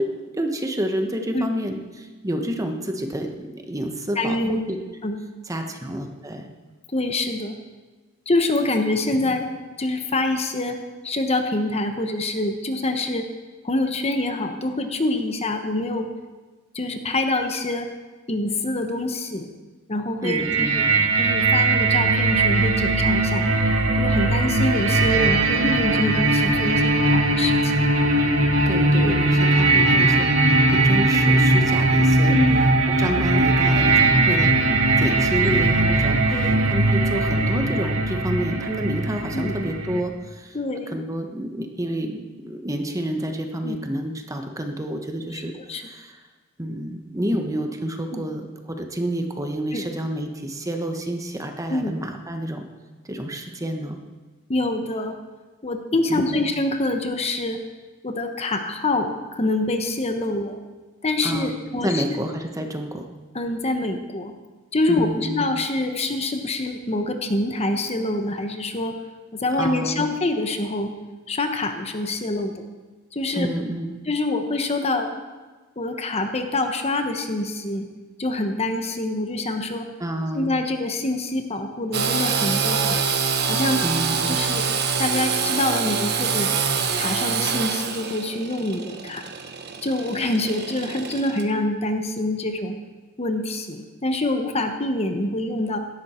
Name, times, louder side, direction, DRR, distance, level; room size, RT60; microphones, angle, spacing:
voice 1, 0.0-4.8 5.5-6.5 20.2-21.0 28.3-32.4 33.0-40.6 40.9-46.2 46.6-52.7 53.1-54.0 56.1-56.4 61.2-61.5 61.8-63.1 64.9-65.4 69.6-70.0 73.3-73.9 80.0-80.5 83.8-84.4, right 1 dB, 15° right, 4 dB, 1.1 m, -29 dB
voice 2, 4.2-4.6 5.0-5.2 6.9-7.5 8.3-9.5 9.8-10.8 11.0-13.2 13.6-16.1 16.7-17.9 18.3-19.5 19.9-20.8 21.2-23.5 24.0-27.7 29.0-29.1 32.3-32.7 36.3-36.6 39.3-39.5 40.5-41.0 43.6-43.8 45.7-45.8 48.1-48.2 49.7-49.8 51.7-51.9 54.5-55.1 55.6-57.6 58.0-60.6 61.0-62.2 63.3-64.3 64.7-68.9 69.4-70.9 71.3-72.7 73.1-73.5 74.1-75.1 75.8-77.9 78.2-79.9 80.3-83.1 83.5-83.8 84.3-84.6 85.0-86.5 86.9-89.2 89.8-92.8 93.2-95.8, left 2 dB, 30° left, 6 dB, 1.0 m, -25 dB
sound 1, 20.2-40.0, right 2 dB, 70° right, 1.7 m, -19 dB
Engine / Sawing, 81.9-91.4, right 6 dB, 50° right, 1.2 m, -25 dB
16.5 x 13.0 x 4.4 m, 1.3 s
head